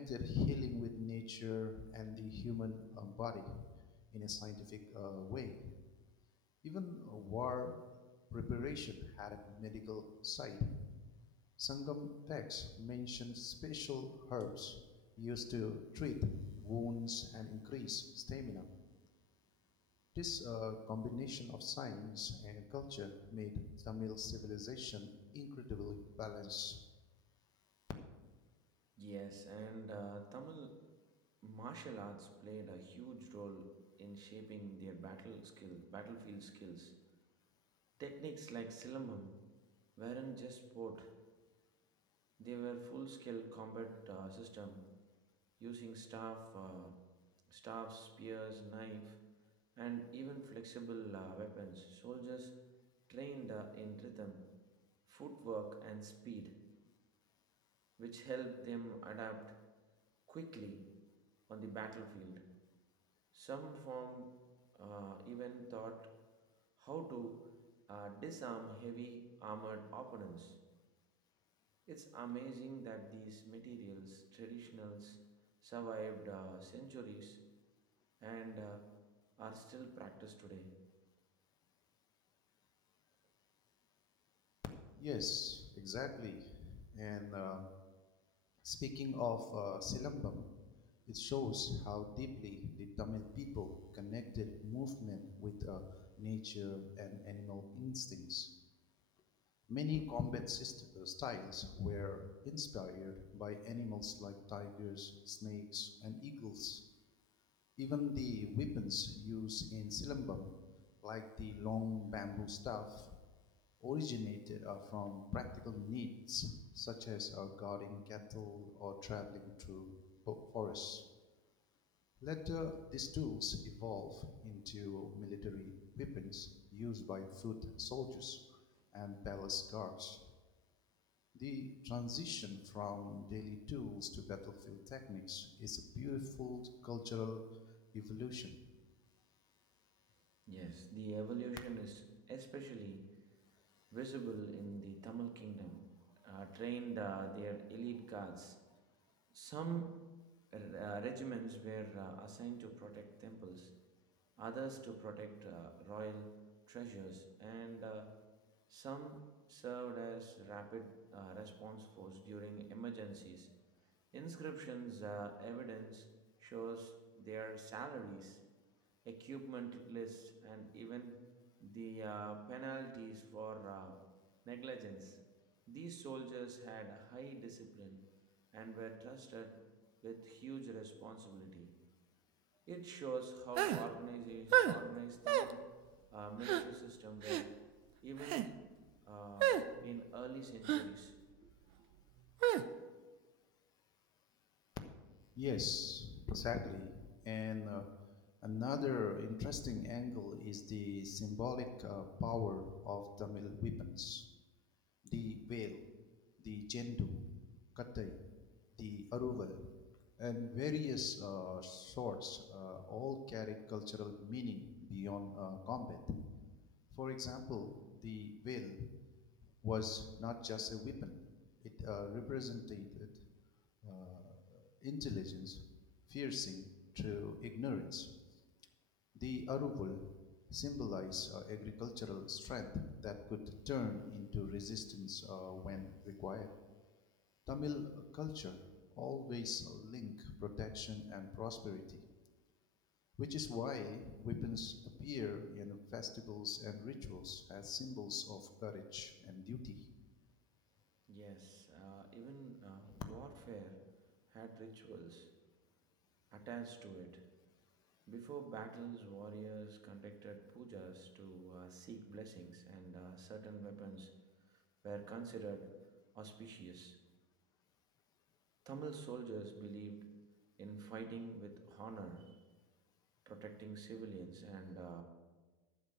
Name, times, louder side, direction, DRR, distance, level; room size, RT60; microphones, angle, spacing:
voice 1, 0.0-3.6 4.1-5.7 6.6-7.8 8.3-10.7 11.6-14.8 15.2-16.3 16.6-18.6 20.1-23.5 23.8-26.8 85.0-87.6 88.6-90.5 91.1-95.8 96.2-98.5 99.7-106.8 107.8-110.5 111.0-113.1 113.8-119.9 120.3-121.0 122.2-128.4 128.9-130.2 131.3-137.4 137.9-138.6 195.3-197.9 198.4-204.2 205.0-205.8 206.4-207.2 207.8-208.1 208.8-209.7 210.2-216.2 216.9-217.8 218.0-218.9 219.6-221.1 221.6-223.1 223.8-225.6 226.1-226.7 226.9-228.1 229.1-230.1 230.5-236.5 237.5-238.6 239.0-242.0 243.2-249.9 252.9-253.0, left 6 dB, 35° left, 8 dB, 1.1 m, -43 dB
voice 2, 29.0-30.7 31.4-33.7 34.0-36.9 38.0-39.4 40.0-41.1 42.4-44.8 45.6-47.0 47.5-49.2 49.8-52.5 53.1-54.4 55.1-56.5 58.0-59.6 60.3-60.8 61.5-62.4 63.3-64.3 64.8-66.1 66.8-67.3 67.9-70.6 71.9-75.2 75.6-77.4 78.2-78.9 79.4-80.7 104.6-104.7 140.5-143.0 143.9-145.8 146.2-148.6 149.3-149.9 150.5-153.7 154.4-156.4 156.7-158.1 158.7-159.2 159.5-163.5 164.1-166.1 166.4-168.4 169.0-171.2 171.6-174.0 174.4-175.2 175.7-178.0 178.5-179.6 180.0-181.7 182.7-185.6 186.1-187.4 188.0-188.5 189.1-191.1 191.8-191.9 251.1-253.8 254.3-255.3 256.3-257.2 258.1-264.1 264.8-265.7 266.1-267.0 268.7-270.1 270.6-272.4 273.3-275.0, right 5 dB, 35° right, 6 dB, 1.4 m, -47 dB
sound 1, 183.6-183.8 184.5-184.8 185.3-185.5 186.4-186.6 187.2-187.4 188.2-188.5 189.4-189.6 190.6-190.9 192.4-192.6, right 13 dB, 55° right, 0.6 m, -32 dB
11.5 x 5.1 x 7.8 m, 1.3 s
supercardioid pair, 110°, 11 cm